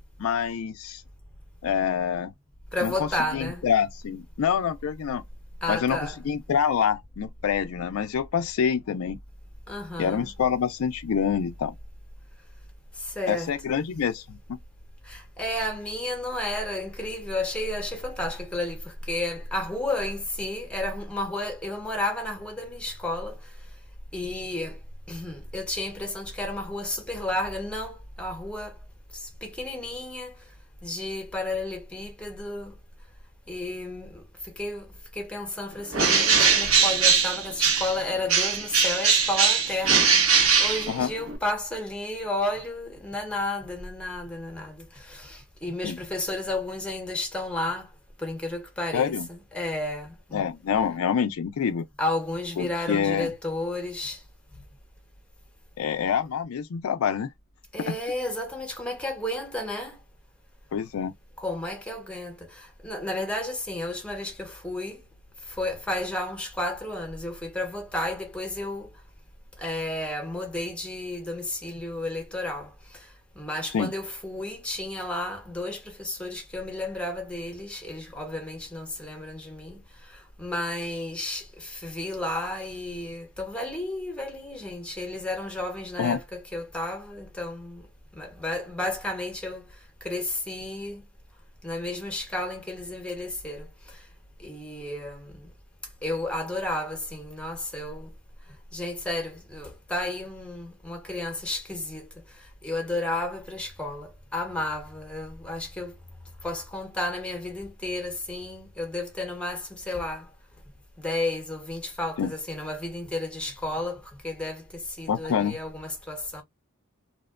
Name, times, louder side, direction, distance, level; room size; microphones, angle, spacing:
voice 1, 0.2-1.0 1.6-2.3 2.8-5.2 5.7-6.0 6.2-9.2 10.0-11.7 13.3-14.4 40.9-41.1 45.8-46.0 48.9-49.3 50.3-51.9 52.6-53.3 55.8-57.3 57.9-58.0 60.7-61.1 73.7-73.9 86.0-86.2 112.2-112.3 115.1-115.6, left 7 dB, 80° left, 0.4 m, -26 dB
voice 2, 2.7-3.7 5.6-6.2 9.7-10.3 13.2-13.5 15.1-18.8 19.1-23.3 24.1-24.7 25.1-28.7 29.4-30.3 30.8-32.7 33.5-34.2 34.6-34.9 35.1-40.0 40.6-44.8 45.1-47.9 48.2-50.4 52.0-54.2 57.7-59.9 61.4-62.4 62.8-65.0 65.6-68.9 69.6-72.7 73.4-79.8 80.4-87.8 88.2-89.7 90.0-91.0 91.6-93.7 94.4-95.3 96.0-98.1 98.7-102.0 102.6-105.9 106.4-110.3 111.0-114.6 115.0-116.4, left 1 dB, 5° left, 0.9 m, -32 dB
Bird, 35.9-38.0 38.3-41.4, right 5 dB, 80° right, 1.1 m, -21 dB
2.8 x 2.1 x 2.3 m
head